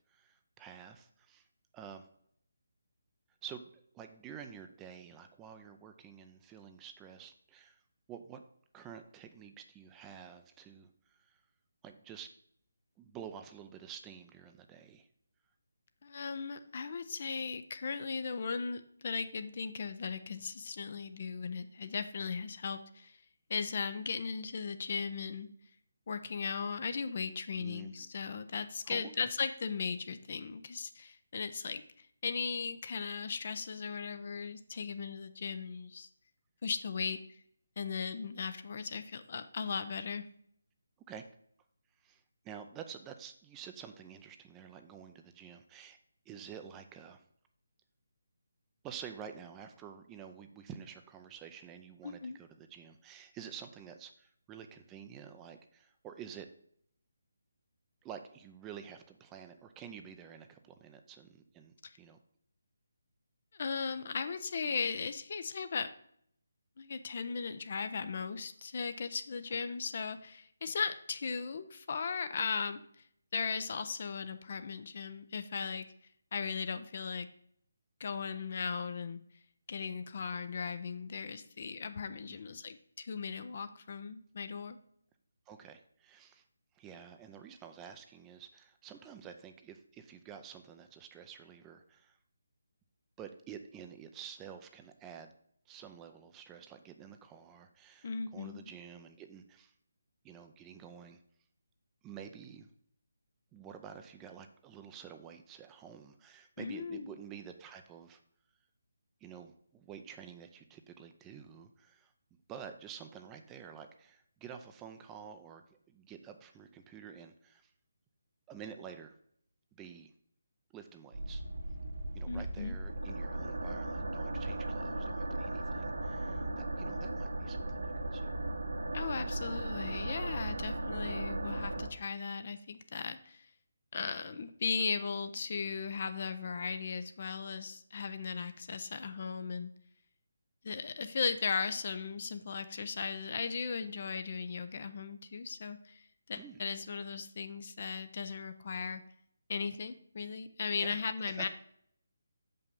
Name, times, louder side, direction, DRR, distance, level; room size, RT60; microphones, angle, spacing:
voice 1, 0.1-1.5 1.7-2.1 3.4-7.8 8.1-8.4 8.7-11.4 11.8-12.3 13.0-15.1 27.6-28.1 28.9-29.3 41.1-41.3 42.0-46.0 46.3-47.2 48.8-56.5 58.0-62.2 82.3-82.6 85.5-86.4 86.7-92.2 93.2-95.3 95.7-99.7 100.2-101.2 102.0-102.7 103.5-108.2 109.2-112.1 112.5-117.7 118.5-119.1 119.8-120.1 120.7-121.4 122.1-128.5 146.4-146.6 150.8-151.0 151.3-151.5, right 8 dB, 15° right, 7 dB, 0.5 m, -50 dB
voice 2, 16.0-23.2 23.5-25.5 26.1-36.1 36.6-37.4 37.8-40.2 52.0-52.4 61.8-61.9 63.5-65.9 66.8-72.8 73.3-75.9 76.3-77.3 78.0-79.2 79.7-84.8 98.0-98.7 106.6-107.1 122.3-122.7 128.9-133.5 133.9-139.7 140.6-149.0 149.5-151.5, left 5 dB, 45° left, 11 dB, 0.6 m, -37 dB
sound 1, 121.1-131.9, right 1 dB, 80° right, 1.8 m, -37 dB
6.8 x 5.5 x 5.4 m, 0.67 s
figure-of-eight pair, 150°, 0 cm